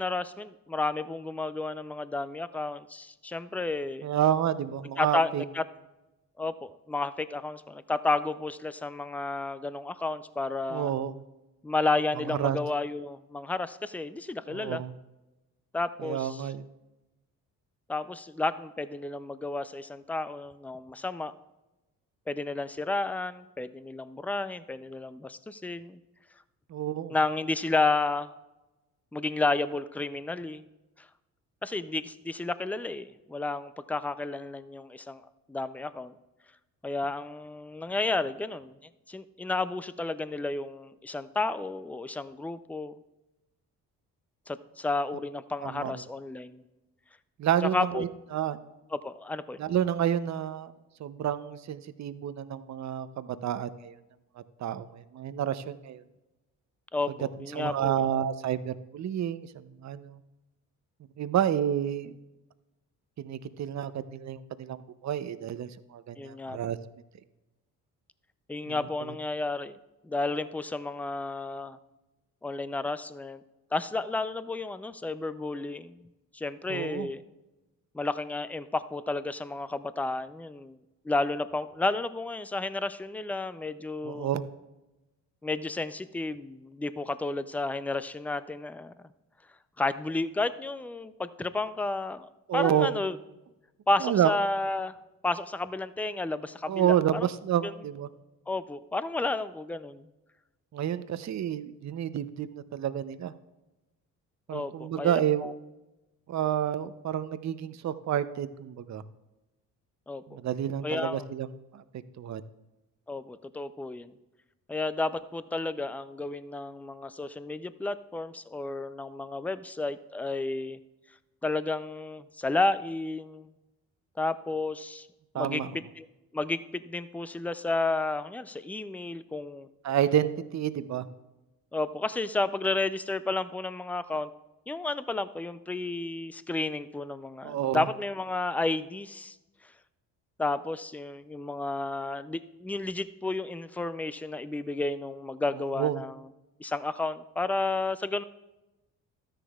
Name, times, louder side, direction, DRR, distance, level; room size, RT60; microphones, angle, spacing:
voice 1, 0.0-4.1 5.0-5.6 6.4-10.9 11.6-14.8 15.7-16.5 17.9-21.3 22.3-26.0 27.1-28.4 29.1-30.6 31.6-35.2 35.5-36.1 36.8-38.8 39.1-43.0 44.5-46.6 47.7-48.0 48.9-49.6 56.9-58.0 66.2-66.6 68.5-69.8 70.0-71.8 72.4-73.4 73.7-76.0 76.3-77.2 77.9-80.8 81.0-84.3 85.4-88.9 89.8-93.2 93.9-94.9 95.2-97.3 97.6-97.7 98.5-100.1 104.5-105.5 110.1-110.4 110.8-111.2 113.1-114.1 114.7-120.8 121.4-123.5 124.2-125.1 125.3-125.6 126.0-126.1 126.3-129.7 131.7-134.3 134.7-139.4 140.4-146.2 146.6-148.2, left 2 dB, 5° left, 14 dB, 0.4 m, -32 dB
voice 2, 4.0-5.4 10.7-11.2 12.1-12.6 14.5-14.9 16.0-16.6 26.7-27.2 45.6-46.0 47.4-48.6 49.6-50.7 51.0-53.9 54.6-56.0 57.5-60.2 61.2-62.1 63.2-66.8 68.7-69.1 76.7-77.1 84.0-84.4 92.5-93.0 94.0-94.3 96.7-98.1 100.7-103.3 104.5-105.5 106.3-109.0 110.3-111.5 111.7-111.8 112.2-112.4 125.3-125.7 129.8-131.1 137.4-137.9 145.6-146.0, right 10 dB, 45° right, 13 dB, 0.6 m, -29 dB
13.0 x 10.0 x 2.4 m, 1.0 s
supercardioid pair, 60°, 39 cm